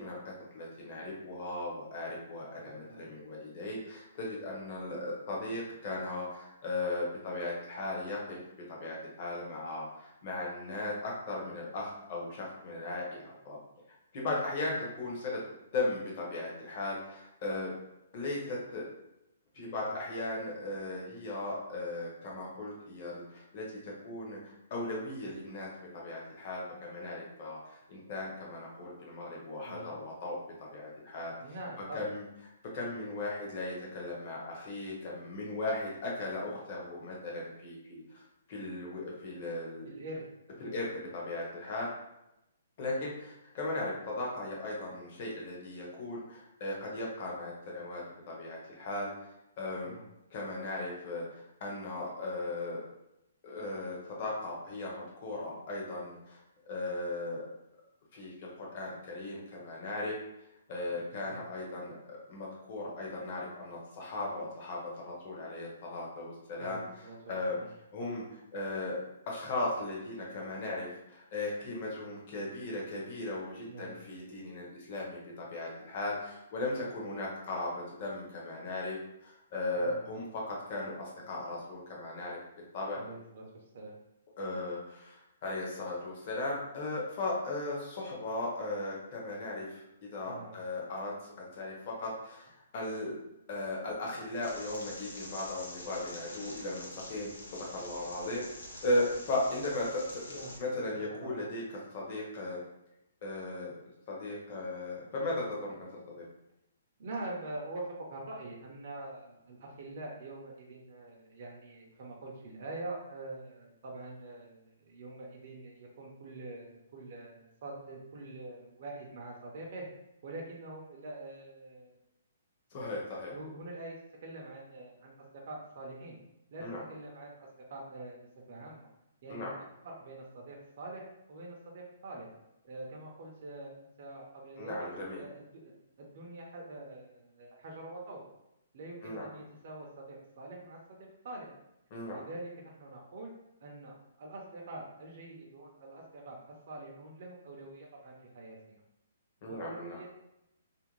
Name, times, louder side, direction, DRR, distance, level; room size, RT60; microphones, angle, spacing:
voice 1, 0.0-8.4 8.7-13.6 14.1-15.4 15.7-17.7 18.1-18.9 19.5-30.4 30.7-31.3 31.9-32.2 32.7-38.2 38.5-39.9 40.6-41.9 42.8-49.1 49.6-49.9 50.3-52.8 53.4-57.5 58.1-60.2 60.7-67.6 67.9-69.0 69.3-82.4 82.7-83.0 84.4-93.2 93.5-98.4 98.8-102.6 103.2-103.8 104.1-106.2 122.7-123.3 126.6-126.8 129.3-129.5 134.6-135.2 139.0-139.3 141.9-142.2 149.4-150.0, left 2 dB, 30° left, -3 dB, 0.7 m, -37 dB
voice 2, 19.5-20.0 29.7-29.9 31.4-32.1 39.9-40.2 40.6-40.7 49.8-50.1 61.1-61.5 66.6-67.7 73.6-73.9 79.8-80.1 83.0-83.4 83.7-83.9 90.3-90.5 100.3-100.5 101.1-101.5 107.0-119.9 120.2-121.9 123.3-123.9 124.2-126.2 126.5-128.9 129.2-131.0 131.3-132.3 132.6-134.9 135.2-135.7 136.0-138.2 138.7-140.8 141.2-141.5 142.1-143.3 143.6-148.8 149.5-150.1, right 2 dB, 40° right, -2 dB, 0.5 m, -45 dB
sound 1, 94.4-100.6, left 1 dB, 90° left, 0.7 m, -47 dB
2.4 x 2.0 x 3.0 m, 0.86 s
hypercardioid pair, 175°, 0 cm